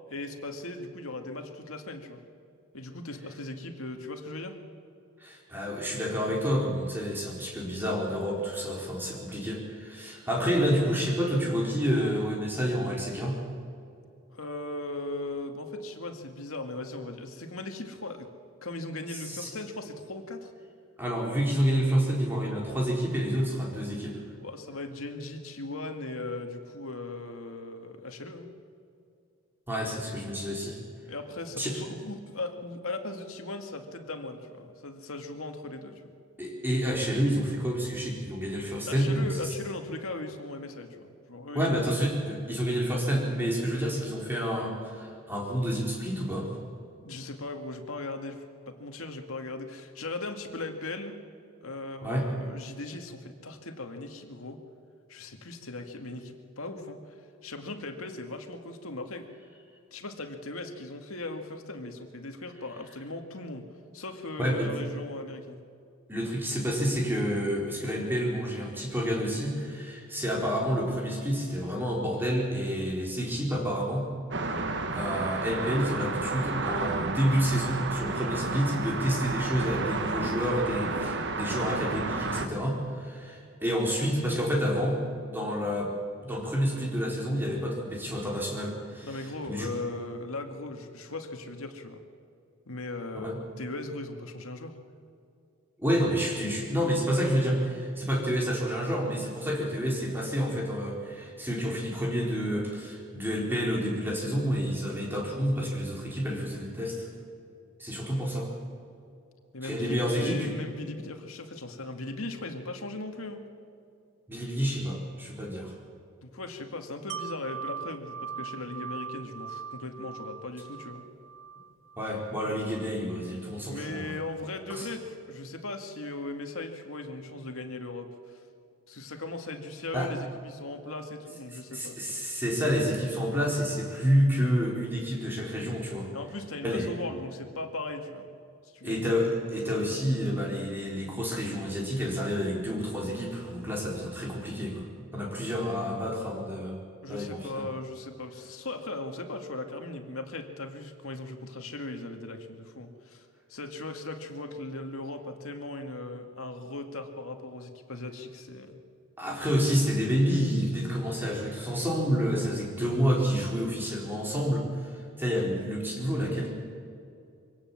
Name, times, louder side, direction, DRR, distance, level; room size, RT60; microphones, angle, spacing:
voice 1, 0.1-2.2 2.7-4.6 14.3-18.3 18.6-20.5 24.4-28.5 31.1-36.0 38.9-41.8 47.0-51.2 51.6-54.6 55.1-57.0 57.4-59.3 59.9-63.7 63.9-65.6 89.0-92.0 92.7-94.8 109.5-113.4 116.2-121.1 123.6-128.4 128.9-132.3 136.1-138.4 138.7-139.0 147.0-158.8, left 2 dB, 80° left, 5 dB, 2.1 m, -38 dB
voice 2, 5.2-13.4 19.1-19.5 21.0-24.2 29.7-30.8 31.5-31.8 36.4-39.5 41.5-46.5 52.0-52.3 64.4-64.7 66.1-74.1 74.4-85.0 85.3-85.9 86.2-89.7 93.1-93.4 95.8-107.1 107.8-108.5 109.6-110.6 114.3-115.7 122.0-124.2 124.7-124.9 129.9-130.1 131.5-136.1 136.6-136.9 138.8-144.9 145.1-146.8 147.1-147.7 159.2-166.5, equal, 10° right, -2 dB, 4.5 m, -29 dB
sound 1, 74.3-82.5, right 3 dB, 55° right, 1.4 m, -31 dB
Wind chime, 117.1-122.9 123.3-123.4, right 7 dB, 70° right, 1.8 m, -41 dB
24.0 x 17.0 x 7.5 m, 2.5 s
head